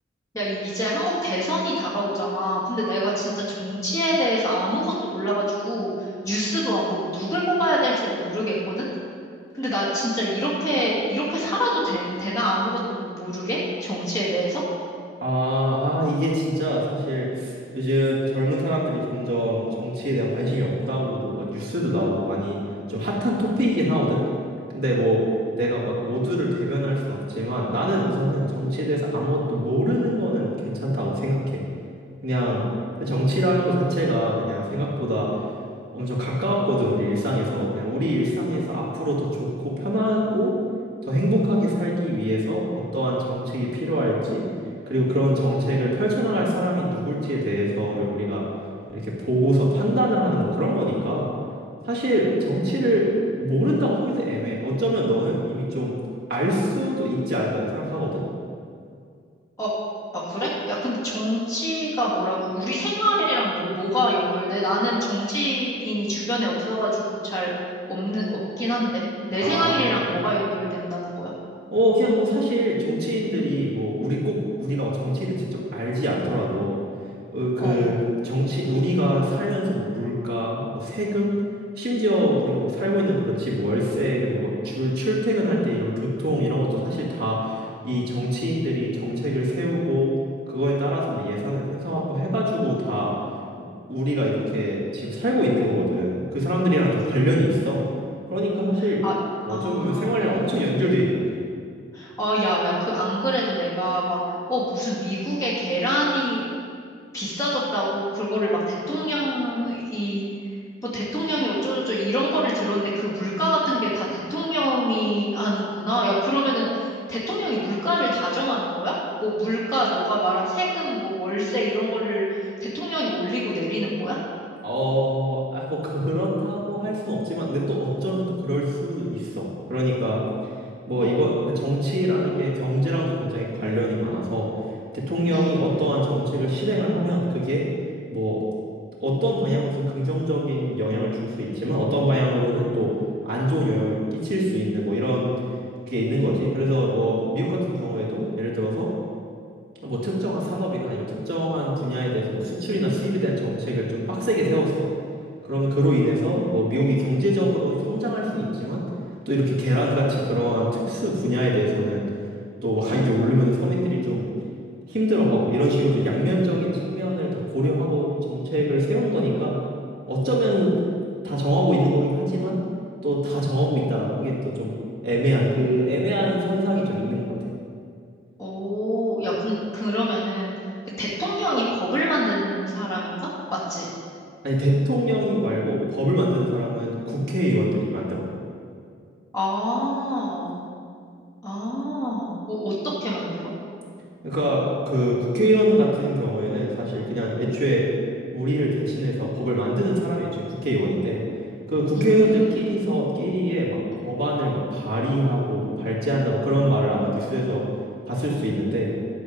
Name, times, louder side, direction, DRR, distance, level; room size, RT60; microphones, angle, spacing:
voice 1, 0.3-8.9 9.5-14.6 59.6-59.7 60.1-67.5 67.9-69.0 69.3-71.3 77.6-77.8 99.0-99.2 99.5-100.4 101.9-104.2 104.5-106.4 107.1-110.3 110.8-118.9 119.2-124.2 131.0-131.2 135.3-135.5 147.7-147.8 178.4-180.5 181.0-183.9 189.3-190.6 191.4-192.7 193.0-193.5 201.9-202.8 203.9-204.0, equal, 15° left, -6 dB, 2.1 m, -25 dB
voice 2, 15.2-22.6 22.9-24.2 24.7-25.2 25.6-31.6 32.2-32.6 33.0-35.3 35.9-40.5 41.0-42.6 42.9-44.4 44.9-48.4 48.9-51.3 51.8-53.1 53.4-55.9 56.3-58.2 69.4-70.0 71.7-76.8 77.3-77.9 78.2-81.3 81.8-90.1 90.5-93.1 93.9-97.8 98.3-99.0 99.4-101.4 124.6-130.2 130.9-134.5 134.9-137.6 138.1-138.4 139.0-142.9 143.2-145.3 145.9-148.9 149.8-154.9 155.5-158.8 159.3-162.0 162.6-164.3 164.9-169.6 170.1-170.7 171.2-172.6 173.0-174.7 175.0-177.3 184.4-188.2 194.2-197.8 198.3-201.2 201.7-207.6 208.1-208.9, equal, 55° right, -6 dB, 2.2 m, -23 dB
11.0 x 6.9 x 5.2 m, 2.2 s
head